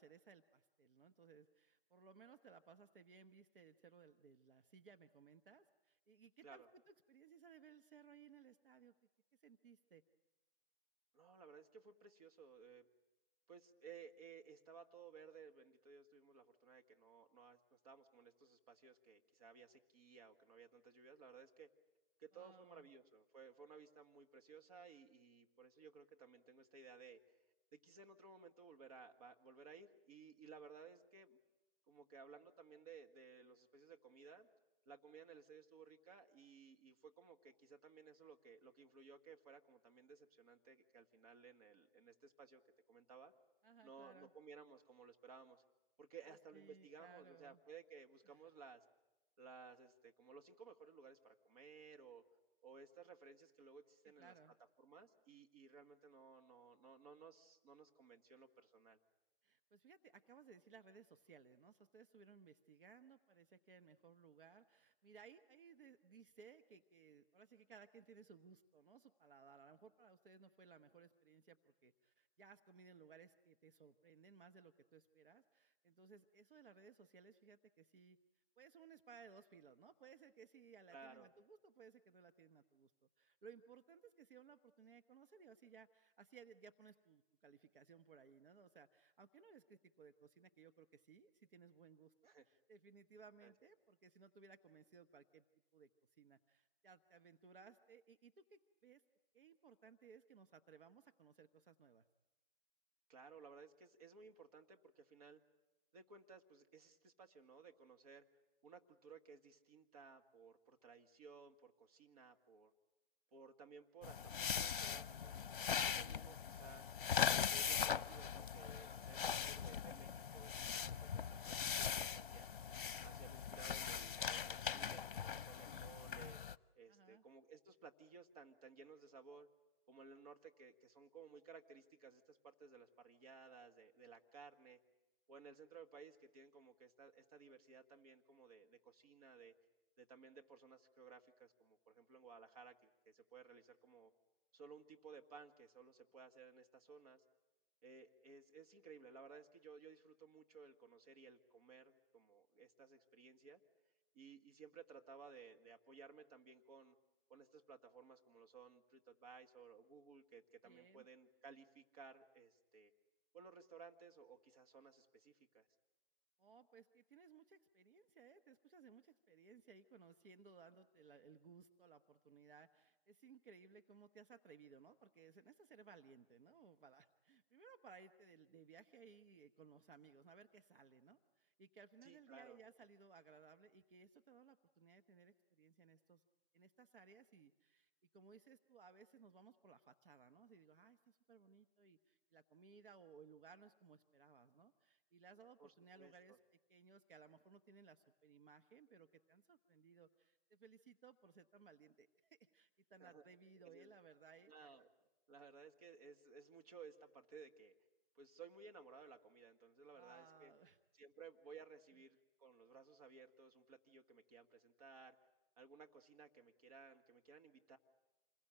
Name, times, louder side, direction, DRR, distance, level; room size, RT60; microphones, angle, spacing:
voice 1, 0.0-8.9 9.4-10.0 22.3-22.9 43.6-44.3 46.2-47.6 48.3-48.4 54.2-54.5 59.4-78.2 78.6-95.4 95.7-99.0 99.3-102.0 119.2-119.5 126.9-127.2 160.6-161.1 166.4-186.2 186.5-196.4 196.7-204.7 209.9-210.8, right 6 dB, 65° right, 8 dB, 1.2 m, -63 dB
voice 2, 11.1-12.9 13.5-21.7 22.2-27.4 27.7-31.4 31.9-34.5 34.9-42.6 42.9-43.3 43.8-45.6 46.0-48.8 49.4-52.2 52.6-54.3 54.8-59.0 80.9-81.3 92.3-92.4 93.4-93.5 103.1-105.4 105.9-108.3 108.6-112.7 113.3-115.4 115.7-116.8 117.3-122.5 123.0-126.4 126.8-129.5 129.9-134.8 135.3-139.5 140.0-144.1 144.5-147.2 147.8-153.6 154.1-157.0 157.3-162.9 163.3-165.7 182.0-182.6 195.6-196.4 203.0-203.2 203.6-203.9 204.5-204.9 205.3-207.7 208.2-210.5 210.9-215.2 215.6-217.8, right 5 dB, 40° right, 5 dB, 1.8 m, -59 dB
sound 1, 114.0-126.6, left 7 dB, 60° left, 0.8 m, -41 dB
28.0 x 21.5 x 9.0 m, 1.1 s
figure-of-eight pair, 145°, 29 cm